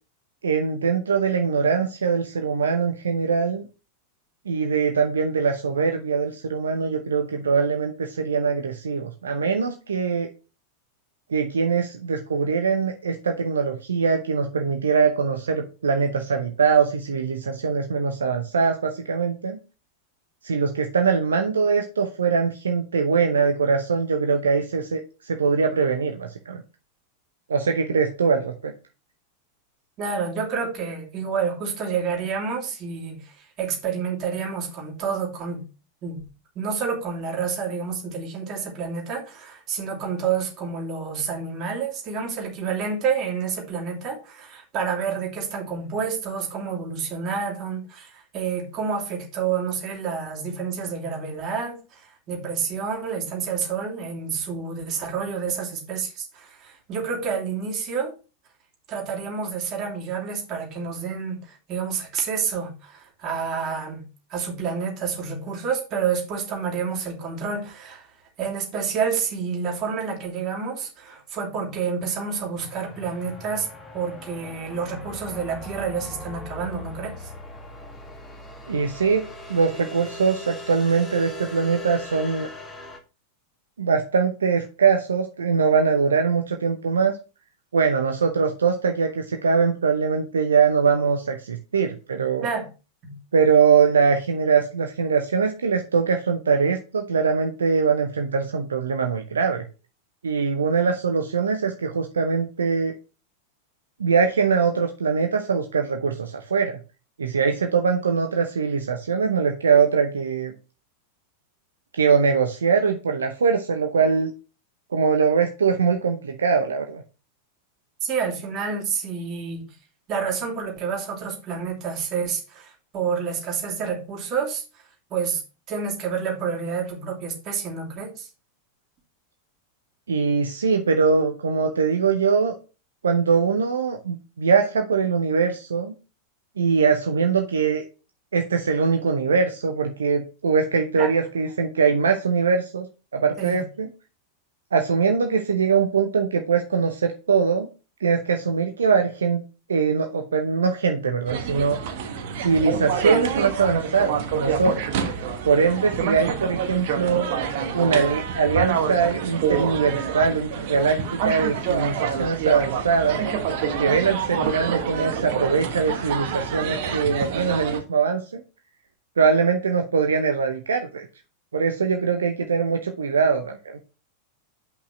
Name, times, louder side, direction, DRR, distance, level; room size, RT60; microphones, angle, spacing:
voice 1, 0.4-3.7 4.5-10.3 11.3-19.6 20.4-26.6 27.5-28.7 78.7-79.2 79.5-82.5 83.8-87.1 87.7-92.5 93.3-99.6 100.2-102.9 104.0-106.8 107.2-110.5 111.9-114.3 114.9-117.0 130.1-132.6 133.0-135.9 136.6-137.8 138.3-142.9 143.1-143.9 144.7-147.7 148.0-149.4 149.7-151.8 152.4-154.8 155.5-157.3 157.7-163.2 163.8-168.4 169.2-171.1 171.5-173.8, right 5 dB, 70° right, 5 dB, 0.7 m, -22 dB
voice 2, 30.0-35.6 36.0-36.2 36.5-58.1 58.9-68.1 68.4-73.7 73.9-77.3 92.4-92.7 93.0-93.1 118.0-119.7 120.1-124.6 125.1-125.4 125.7-128.3 140.9-141.1 143.4-143.6, right 6 dB, 35° right, 0 dB, 2.9 m, -29 dB
sound 1, 72.6-83.0, left 1 dB, 20° left, 1.9 m, -40 dB
sound 2, 151.3-167.8, right 7 dB, 50° right, 1.2 m, -27 dB
8.3 x 5.6 x 3.1 m, 0.33 s
figure-of-eight pair, 90°, 0 cm